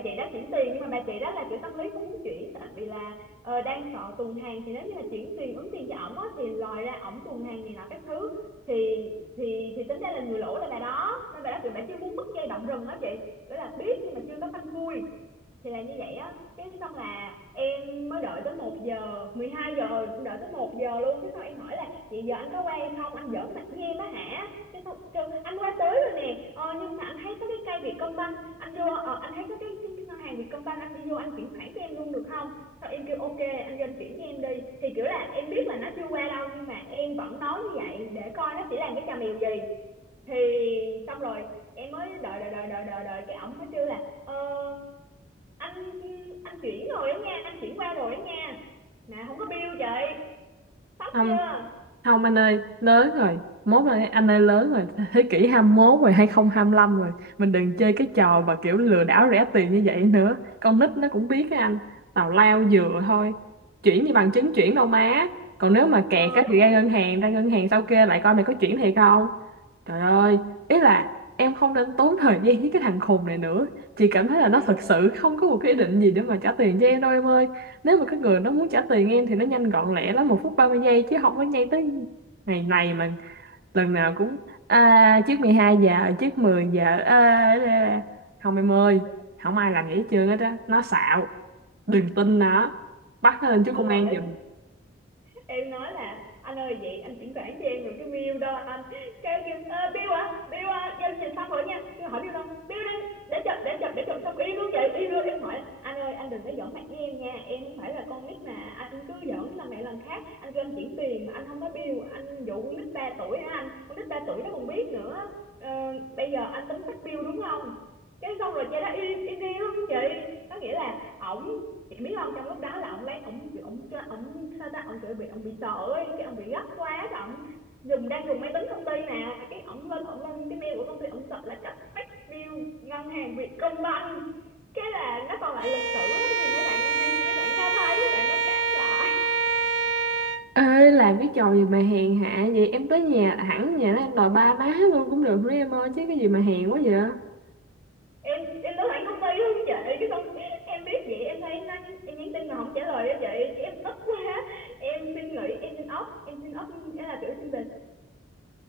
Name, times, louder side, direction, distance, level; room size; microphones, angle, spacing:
voice 1, 0.0-3.1 3.4-8.3 8.7-13.2 13.5-15.0 15.6-32.5 32.8-39.7 40.3-41.5 41.8-44.0 44.3-44.8 45.6-48.6 49.1-50.2 51.0-51.7 66.1-66.9 74.5-74.8 93.8-94.2 95.5-115.3 115.6-117.7 118.2-120.2 120.5-121.7 122.0-127.5 127.8-134.2 134.7-139.2 148.2-157.7, right 1 dB, 10° right, 6.1 m, -32 dB
voice 2, 52.0-61.8 62.2-63.4 63.8-65.3 65.6-69.4 69.9-71.1 71.4-82.1 82.5-83.4 83.7-84.4 84.7-88.0 88.4-89.0 89.4-91.3 91.9-92.7 93.2-94.3 140.6-147.2, right 2 dB, 50° right, 1.2 m, -20 dB
Bowed string instrument, 135.6-140.5, right 5 dB, 85° right, 0.9 m, -25 dB
28.0 x 21.5 x 6.8 m
head